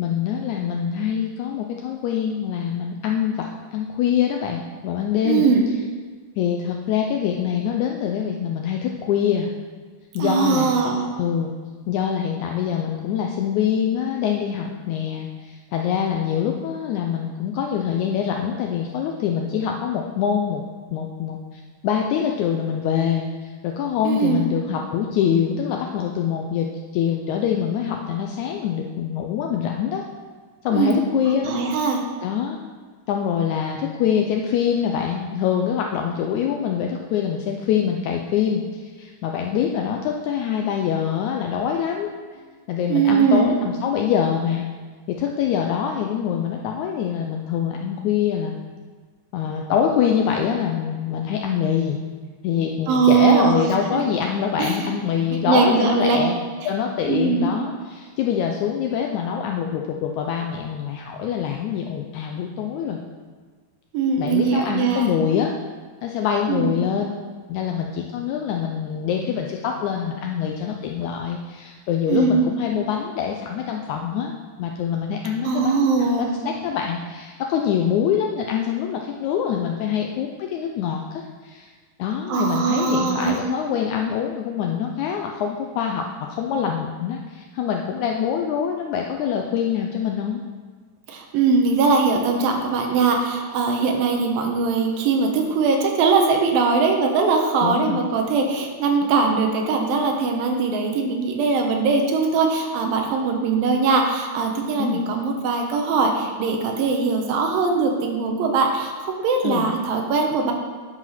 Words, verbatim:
Mình á là mình hay có một cái thói quen là mình ăn vặt, ăn khuya đó bạn, vào ban đêm. Ừm. Thì thật ra cái việc này nó đến từ cái việc là mình hay thức khuya, do là Ờ! ừ, do là hiện tại bây giờ mình cũng là sinh viên á, đang đi học nè, thành ra là nhiều lúc á là mình cũng có nhiều thời gian để rảnh, tại vì có lúc thì mình chỉ học có một môn, một một một ba tiết ở trường rồi mình về. Rồi có hôm thì mình Ừm. được học buổi chiều, tức là bắt đầu từ một giờ chiều trở đi mình mới học, thành ra sáng mình được mình ngủ á, mình rảnh đó, xong mình hay Ừm, thức khuya á. vậy ha. Đó, xong rồi là thức khuya xem phim nè bạn, thường cái hoạt động chủ yếu của mình về thức khuya là mình xem phim, mình cày phim. Mà bạn biết rồi đó, thức tới hai ba giờ á là đói lắm, tại vì mình ăn tối Ừm. tầm sáu bảy giờ mà, thì thức tới giờ đó thì cái người mà nó đói thì là mình thường là ăn khuya là, ờ, tối khuya như vậy á là mình hay ăn mì, thì, Ờ! ừm, trễ rồi thì đâu có gì ăn đâu bạn, ăn mì gói Nhanh cho nó gọn lẹ, lẹ. cho nó tiện, Ừm. đó. Chứ bây giờ xuống dưới bếp mà nấu ăn lục đục, lục đục và ba mẹ mình lại hỏi là "Làm cái gì ồn ào buổi tối rồi?" Ừm, Bạn mình biết nấu hiểu ăn nó có nha. mùi á, nó sẽ bay Ừm. mùi lên, nên là mình chỉ có nước là mình đem cái bình siêu tốc lên mình ăn mì cho nó tiện lợi. Rồi nhiều lúc mình Ừm. cũng hay mua bánh để sẵn ở trong phòng á, mà thường là mình hay ăn mấy cái bánh bánh Ồ! snack á bạn, nó có nhiều muối lắm nên ăn xong rất là khát nước, thì mình phải hay uống mấy cái nước ngọt á. Đó, thì mình thấy hiện tại cái Ờ! thói quen ăn uống này của mình nó khá là không có khoa học và không có lành mạnh á, thôi mình cũng đang bối rối lắm, bạn có cái lời khuyên nào cho mình hông? Ừm, mình rất là hiểu tâm trạng của bạn nha. Ờ, hiện nay thì mọi người khi mà thức khuya chắc chắn là sẽ bị đói đấy, và rất là khó Đúng để mà rồi. có thể ngăn cản được cái cảm giác là thèm ăn gì đấy, thì mình nghĩ đây là vấn đề chung thôi, à, bạn không một mình đâu nha. Ờ, tuy nhiên là Ừm. mình có một vài câu hỏi để có thể hiểu rõ hơn được tình huống của bạn. Không biết Ừ. là thói quen của bạn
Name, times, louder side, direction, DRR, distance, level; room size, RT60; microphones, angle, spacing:
voice 1, 0.0-5.4 6.4-9.5 10.1-10.8 11.2-11.5 11.9-20.6 20.9-26.7 26.9-30.0 30.6-31.6 32.2-32.6 33.1-42.1 42.7-44.7 45.1-48.6 49.3-52.0 52.4-56.4 56.6-63.0 64.2-65.5 66.0-67.1 67.5-74.3 74.6-81.7 82.0-90.4 97.6-98.0 104.8-105.0 109.4-109.7, left 8 dB, 90° left, 2 dB, 1.6 m, -24 dB
voice 2, 5.3-5.6 10.2-11.0 24.0-24.4 30.7-31.0 31.2-32.0 42.9-43.6 52.9-53.6 53.9-54.0 54.6-54.9 55.5-56.2 57.1-57.5 63.9-65.1 66.5-66.8 72.1-72.4 75.4-76.3 82.3-83.5 91.1-110.5, right 4 dB, 90° right, 3 dB, 2.7 m, -21 dB
9.2 x 4.9 x 5.7 m, 1.5 s
omnidirectional pair, 4.0 m